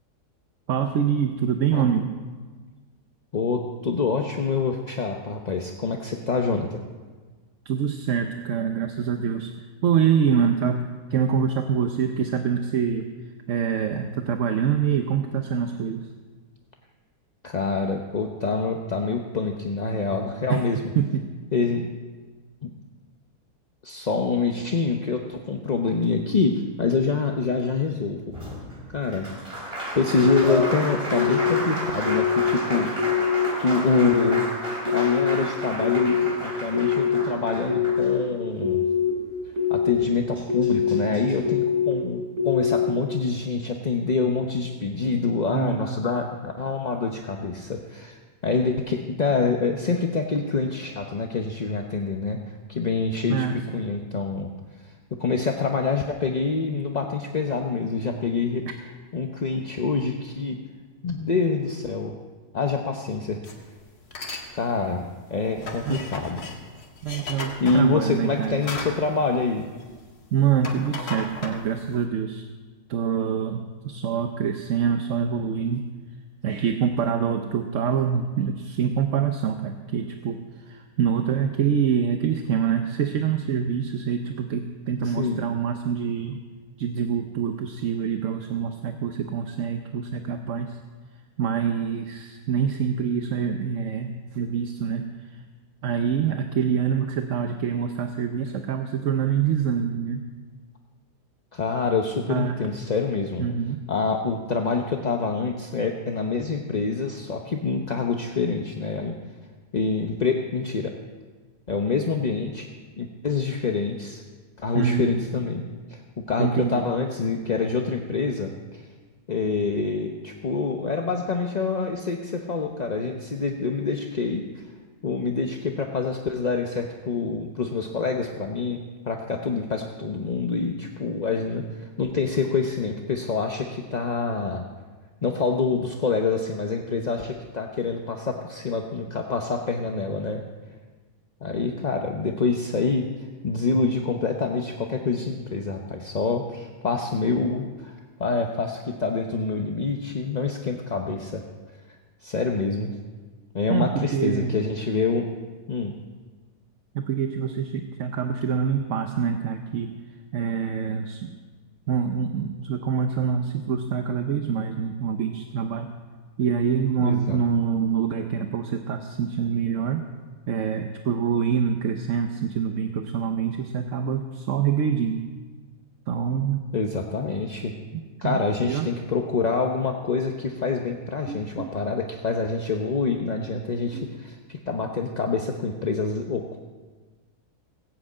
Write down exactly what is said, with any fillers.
Fala, Felipe, tudo bem, meu amigo? Ô, tudo ótimo, meu chapa, rapaz. Como é que você tá, Jonathan? Tudo certo, cara, graças a Deus. Pô, e aí, mano, tá querendo conversar com você, fiquei sabendo que você é, tá trabalhando, e aí, como que tá sendo as coisas? Cara, pô, tá, tá meio punk, na real, real mesmo. E só um momentinho que eu tô com um probleminha aqui, mas eu já, já, já resolvo. Cara, esses dias aí tá, tá bem complicado, né? Porque, tipo, tu, o, a minha área de trabalho, atualmente eu tô trabalhando com atendimento ao público, né? Aí eu tenho que con- conversar com um monte de gente, atender um monte de pedido. Ah, nossa, dá, dá uma dor de cabeça. Aí de- que- dá- é, sempre tem aquele cliente chato, né? Que a gente vem atender, né? Que vem cheio de Ah, picuinha. Então, eu comecei a trabalhar, já peguei no batente pesado mesmo. Já peguei um cliente hoje que, Deus do céu, haja paciência. Cara, é complicado. é o E trabalho, você, né, como é que tá indo cara? no seu trabalho aí? Mano, tudo certo, cara, graças a Deus. Tô, tô só crescendo, só evoluindo. Aqui, comparado ao outro que eu tava, sem comparação, cara. Porque, tipo, no outro é aquele, é aquele esquema, né? Você chega no serviço, você, tipo, te- tenta mostrar o Sim. máximo de, de desenvoltura possível ali pra você mostrar que você consegue, que você é capaz. Mas nem sempre isso é, é, é visto, né? Aí, aquele ânimo que você tava de querer mostrar serviço acaba se tornando em desânimo, né? Cara, eu super entendo, Ah, sério mesmo. uhum. Ah, o trabalho que eu estava antes é, é na mesma empresa, só que um cargo diferente, né? E, empre- mentira, é o mesmo ambiente, empresas diferentes, cargos diferentes Hum, também. O cargo que eu estava entendi. antes, que era de outra empresa, é, tipo, era basicamente isso aí que você falou, cara. A gente se, de- eu me dediquei, eu me dediquei para fazer as coisas darem certo para os meus colegas, para mim, para ficar tudo em paz com todo mundo e tipo, a gente não tem esse reconhecimento. O pessoal acha que tá, não falo do- dos colegas assim, mas a empresa acha que tá querendo passar por cima, passar a perna nela, né? Aí, cara, depois disso aí, desiludi completamente de qualquer coisa de empresa, rapaz. Só faço o meu, ah, faço o que tá dentro do meu limite, não esquento cabeça. Sério mesmo. É É, uma tristeza que a porque gente vê o. Hum, É porque tipo, você, che- você acaba chegando no impasse, né, cara? Que é, s- um, um, você vai começando a se frustrar cada vez mais, né, no ambiente de trabalho. E aí, no, exato. no, no lugar que era para você estar se sentindo melhor, é, tipo, evoluindo, crescendo, se sentindo bem profissionalmente, você acaba só regredindo. Então, Exatamente. Cara, a gente tem melhor. que procurar alguma coisa que faz bem pra gente, uma parada que faz a gente evoluir. Não adianta a gente ficar batendo cabeça com empresas ou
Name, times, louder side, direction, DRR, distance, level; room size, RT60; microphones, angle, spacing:
voice 1, 0.7-2.1 7.7-9.5 9.8-10.8 11.1-13.1 13.5-16.1 20.5-20.7 20.9-21.2 45.5-46.0 53.3-53.8 65.9-66.0 67.0-68.6 70.3-72.4 72.9-75.8 76.4-86.4 86.8-90.8 91.4-95.1 95.3-95.4 95.8-100.2 102.3-102.6 103.4-103.8 114.7-115.2 116.4-116.9 153.7-154.6 156.9-159.9 160.3-161.4 161.9-165.9 166.4-170.0 170.5-175.2 176.1-176.7 178.2-178.9 181.3-181.7 183.9-184.1, right 7 dB, 60° right, 6 dB, 1.0 m, -25 dB
voice 2, 3.3-6.8 17.4-20.8 21.5-21.9 22.6-22.7 23.8-28.3 28.9-29.3 29.9-32.9 33.6-38.8 39.4-54.5 54.8-54.9 55.2-58.7 59.1-60.6 61.0-62.1 62.5-63.4 64.5-65.0 65.3-66.4 67.6-69.7 85.0-85.4 101.5-103.4 103.9-109.1 109.7-110.9 111.7-112.7 113.0-114.2 114.6-116.0 116.3-118.9 119.3-124.7 125.0-134.6 135.2-140.4 141.4-151.4 151.9-153.0 153.5-155.3 155.7-156.0 167.0-167.4 176.7-177.7 178.2-186.6, left 4 dB, 35° left, 2 dB, 0.7 m, -26 dB
Applause, 28.3-38.6 40.0-40.1 40.4-41.4, right 1 dB, 20° right, 3.4 m, -33 dB
sound 1, 30.2-30.7 31.1-31.6 32.0-32.5 33.0-33.5 33.9-34.4 34.9-35.3 35.8-36.3 36.7-37.2 37.7-38.2 38.6-39.1 39.6-40.0 40.5-41.0 41.4-41.9 42.4-42.9, left 8 dB, 75° right, 4.6 m, -23 dB
moving rock holds in bucket, 63.4-63.6 64.0-64.5 64.8-70.1 70.4-72.0, left 3 dB, 70° left, 2.4 m, -36 dB
17.5 x 7.8 x 8.5 m, 1.4 s
omnidirectional pair, 1.7 m